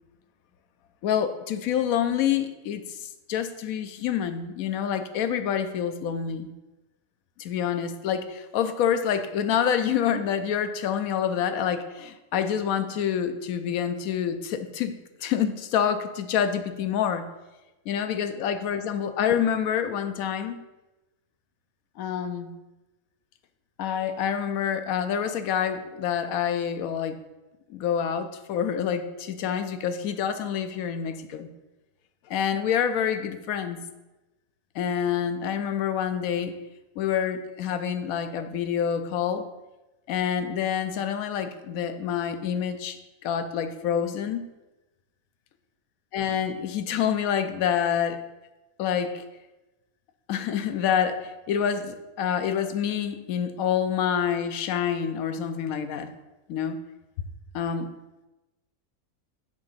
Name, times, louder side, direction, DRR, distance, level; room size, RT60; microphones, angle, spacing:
voice 1, 1.0-6.5 7.4-17.2 17.9-20.6 22.0-22.5 23.8-27.2 27.7-31.5 32.3-33.8 34.7-36.6 37.0-39.5 40.1-44.4 46.1-48.2 48.8-49.2 50.3-56.1 56.5-56.8 57.5-57.9, left 8 dB, 75° left, 10 dB, 1.1 m, -27 dB
8.0 x 3.7 x 5.6 m, 1.1 s
omnidirectional pair, 1.5 m